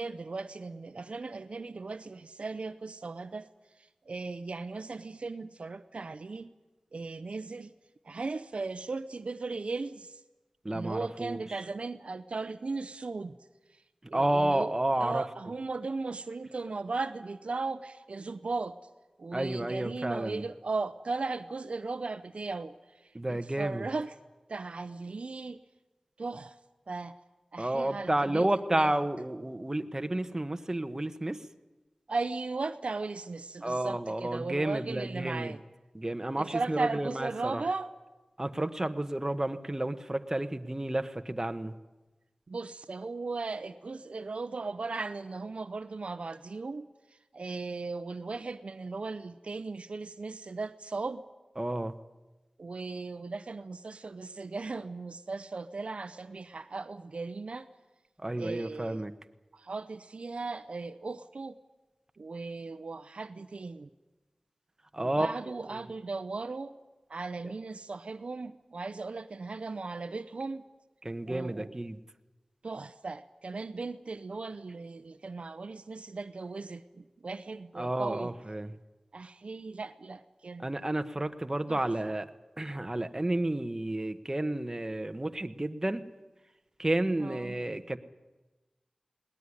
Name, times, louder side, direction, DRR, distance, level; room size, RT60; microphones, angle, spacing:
voice 1, 0.0-3.5 3.8-6.5 6.9-7.7 8.0-10.2 10.7-13.4 14.1-18.8 19.2-22.7 23.0-24.2 24.5-25.6 26.2-26.6 26.9-27.1 27.5-28.9 32.1-35.6 36.4-37.9 42.5-46.9 47.3-51.2 52.6-57.7 58.4-59.1 59.5-61.6 62.2-63.9 65.0-66.8 67.1-70.6 71.3-71.7 72.6-78.3 79.1-80.7 81.7-82.1 87.2-87.6, right 3 dB, 75° right, 12 dB, 0.7 m, -37 dB
voice 2, 10.6-11.4 14.1-15.2 19.3-20.4 23.1-23.8 27.6-31.4 33.6-35.5 35.9-37.6 38.4-41.7 51.6-51.9 58.2-59.1 64.9-65.4 65.7-65.8 71.0-72.0 77.7-78.7 80.6-82.3 82.6-86.0 86.8-88.0, right 1 dB, 25° right, 9 dB, 1.3 m, -31 dB
20.0 x 19.0 x 9.8 m, 1.1 s
wide cardioid pair, 45°, 2 cm